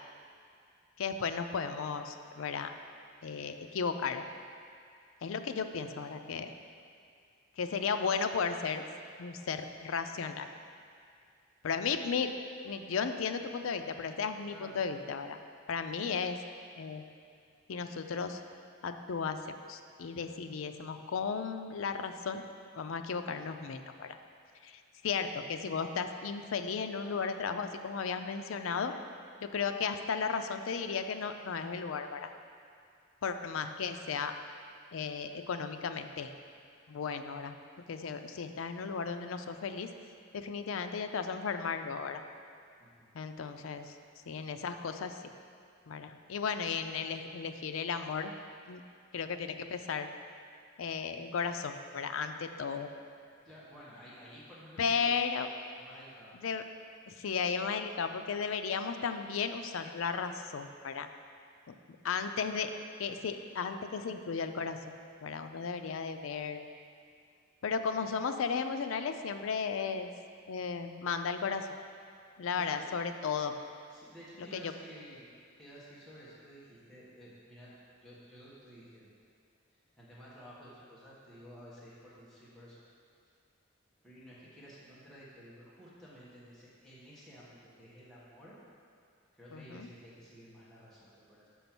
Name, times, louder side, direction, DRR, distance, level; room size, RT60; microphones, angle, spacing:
voice 1, 1.0-2.7 3.2-4.2 5.2-6.5 7.6-8.8 9.2-10.5 11.6-12.3 12.6-15.4 15.7-16.4 16.8-17.0 17.7-18.4 18.8-22.4 22.8-24.2 24.6-28.9 29.4-32.3 33.2-34.4 34.9-36.3 36.9-37.6 37.9-39.9 40.3-42.2 43.1-44.0 44.3-45.2 45.9-48.3 48.7-48.8 49.1-50.1 50.8-52.9 54.8-55.5 56.4-56.6 57.1-61.1 61.7-61.8 62.0-62.7 63.0-66.6 67.6-70.1 70.5-71.7 72.4-73.5 74.4-74.7 89.5-89.9, left 5 dB, 85° left, 7 dB, 0.4 m, -35 dB
voice 2, 53.4-55.1 55.8-56.5 72.5-72.8 73.9-75.3 75.6-77.7 78.0-79.1 80.0-82.8 84.0-88.6 89.3-91.5, equal, ahead, -10 dB, 1.3 m, -53 dB
6.1 x 5.4 x 6.0 m, 2.3 s
head